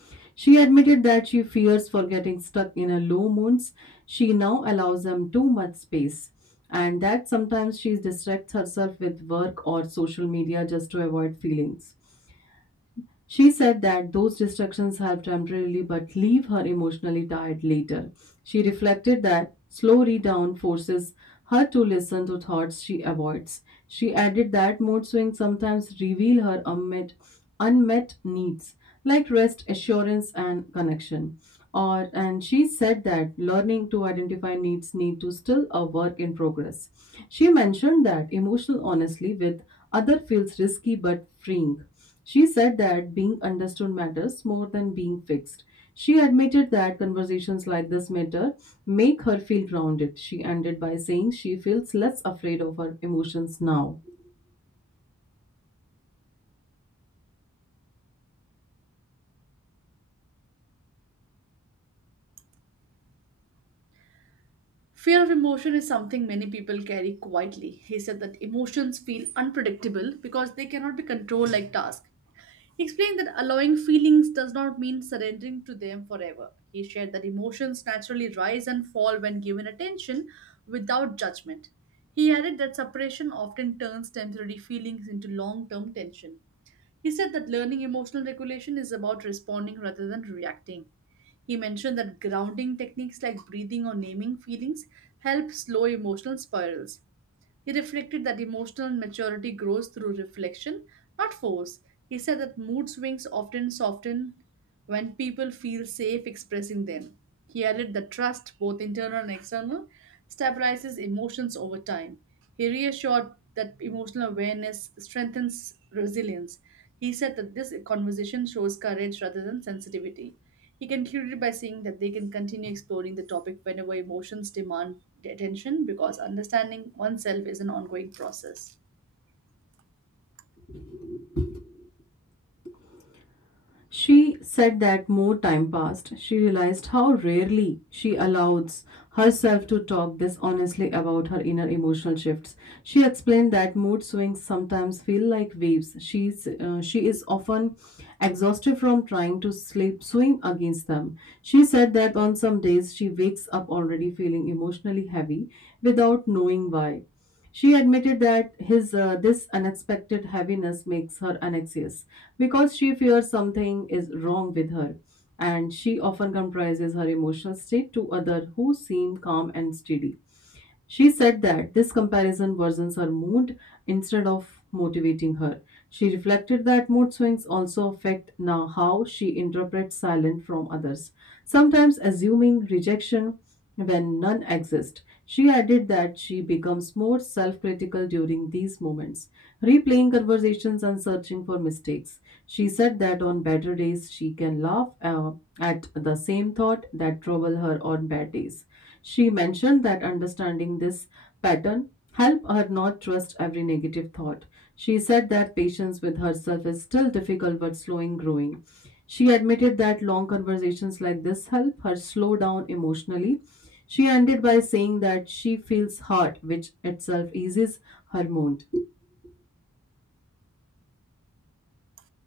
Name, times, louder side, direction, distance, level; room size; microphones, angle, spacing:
voice 1, 0.4-6.1 6.7-11.7 13.3-18.1 18.5-19.5 19.7-21.0 21.5-23.6 23.9-27.0 27.6-28.5 29.0-31.3 31.7-36.7 37.1-39.5 39.9-41.2 41.4-41.8 42.3-45.4 46.0-48.5 48.9-53.9 130.7-131.6 133.9-142.4 142.6-147.7 148.0-155.4 155.8-157.0 157.5-164.9 165.4-170.1 170.9-174.4 174.7-175.5 175.9-181.0 181.3-183.3 183.8-184.8 185.3-189.1 189.6-192.0 192.5-198.5 198.8-201.8 202.1-204.3 204.8-208.6 209.1-213.4 213.9-216.6 216.8-218.8, left 2 dB, 60° left, 2.1 m, -23 dB
voice 2, 65.0-72.0 72.4-72.5 72.8-81.6 82.2-86.4 87.0-90.8 91.5-94.8 95.2-97.0 97.7-100.9 101.2-101.8 102.1-104.3 104.9-107.1 107.5-109.9 110.4-112.2 112.6-116.5 117.0-120.3 120.8-124.9 125.2-128.5, right 6 dB, 55° right, 0.4 m, -29 dB
3.5 x 2.2 x 3.9 m
head